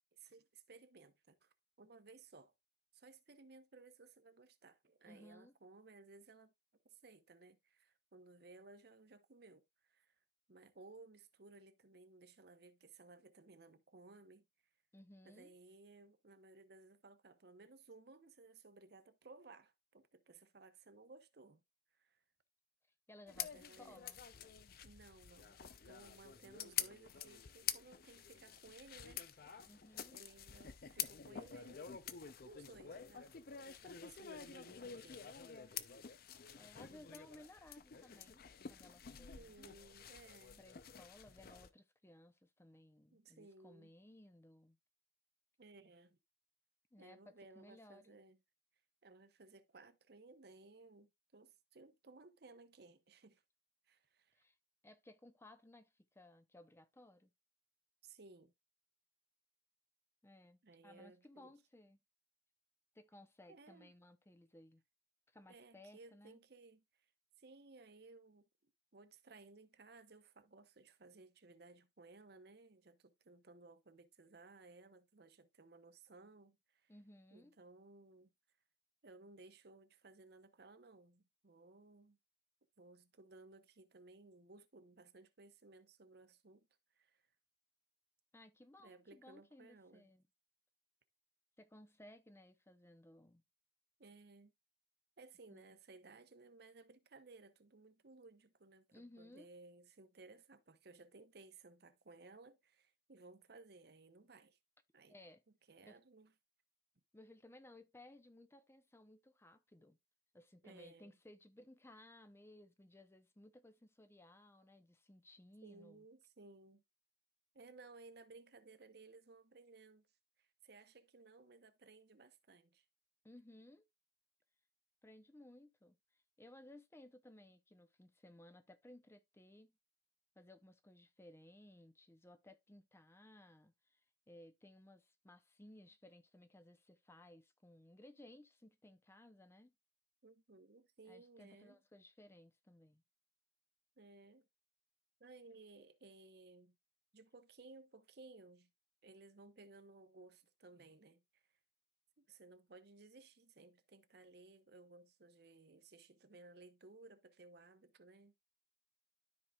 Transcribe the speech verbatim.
Você experimenta, uma vez só. Só experimenta pra ver se você vai gostar. Aí ela Uhum. come, às vezes ela aceita, né. Quando vê, ela já já comeu. Ma ou mistura ali também, não deixa ela ver, porque se ela ver também ela não come. Mas Uhum. aí, na maioria das vezes eu falo com ela: "Pelo menos uma você vai ser obrigada a provar, pra depois você falar que você não gostou". E ela já vai pra escola? Não, não. Tô mantendo os dois aqui, porque como eu tenho que ficar com ele, né, Uhum. ele ainda fico com ele. É uma loucura, então tem que ir. Acho que pra esta pessoa que não veio aqui, é, às vezes dá uma melhorada também, quando ela for pra escola, vendo outras crianças também, eles Sim. comendo. É. É, Né, vamos pode ver, ser que ela vai melhore. fazer ela vai fazer quatro ainda, aí eu tô sim, tô mantendo aqui. É, porque é com quatro, né, que fica que é obrigatório? Sim. É. Ah, Aí não, mas eu que bom que você você consegue É. também manter eles aí. Fica mais É, aqui perto, eu tenho né? que sim, aí eu vou distraindo em casa, eu fa gosto de fazer atividade com ela, né, já tô tentando alfabetizar ela, pra ela já ter uma noção. Uhum. Então, eu não deixo de fazer nada com ela não. Vou vou estudando aqui também, busco bastante conhecimento sobre o assunto. Ai, que Aí bom, que bom aplicando que com aí ela. você você consegue, né, ir fazendo É. É assim, nessa idade, né, mas é brincadeira, tudo muito lúdico, né, pra Uhum. poder se interessar, porque eu já tentei sentar com ela e vamos fazer, aí não vai. Aí É, não meu quero, não meu filho também não, e perde muita atenção muito rápido, assim, também. Tem É. que ser de brincar mesmo, de às vezes muita coisa sensorial, né, de ir sentindo. Sim, sim. É, não, aí na brincadeira ali eles vão aprendendo. Você acha que não, mas aprende bastante. Uhum. Aprende muito. Eu às vezes tento também aqui no fim de semana, até pra entreter, fazer algumas coisas diferentes ou até pintar. Eh, tem umas massinhas diferentes também que às vezes você faz com ingredientes, assim, que tem em casa, né. Uhum, Aí a gente sim, tenta fazer é. umas coisas diferentes também. É. Aí, eh, de pouquinho em pouquinho, eles vão pegando o gosto também, né. Você não pode desistir, sempre tem que estar ali. Eu gosto de assistir também a leitura para ter o hábito, né.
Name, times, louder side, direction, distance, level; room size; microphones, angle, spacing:
voice 1, 0.1-2.5 2.9-6.5 6.9-10.1 10.5-14.4 15.2-21.6 22.0-22.2 23.3-24.1 24.8-29.7 30.1-33.3 33.6-35.3 35.6-36.0 39.3-40.6 43.1-43.9 45.6-46.2 47.0-48.4 49.0-53.4 53.9-54.4 58.0-58.5 60.6-61.5 63.5-63.9 65.5-66.8 67.4-76.9 77.3-78.3 79.0-82.2 82.8-86.7 87.0-87.2 88.8-90.1 94.0-94.5 95.2-104.6 104.9-105.1 105.7-106.3 110.6-111.1 115.6-116.8 117.5-120.1 120.4-122.9 140.2-141.8 144.0-144.5 145.2-146.8 147.1-148.7 149.0-151.4 152.2-158.4, right 3 dB, 65° right, 0.9 m, -60 dB
voice 2, 5.1-5.5 14.9-15.5 23.1-24.2 25.6-25.9 29.7-30.2 36.5-39.6 40.6-44.8 46.9-48.2 54.4-54.6 54.8-57.3 60.2-62.0 62.9-64.8 65.3-66.4 76.9-77.5 88.3-90.2 91.6-93.4 95.5-95.7 98.9-99.5 105.1-105.4 105.8-106.0 107.1-110.0 110.3-116.1 123.2-123.8 125.0-129.8 130.4-134.0 134.3-139.7 141.1-143.0, left 1 dB, 15° left, 0.6 m, -60 dB
sound 1, 23.3-41.7, left 9 dB, 60° left, 0.6 m, -48 dB
13.0 x 4.8 x 2.4 m
head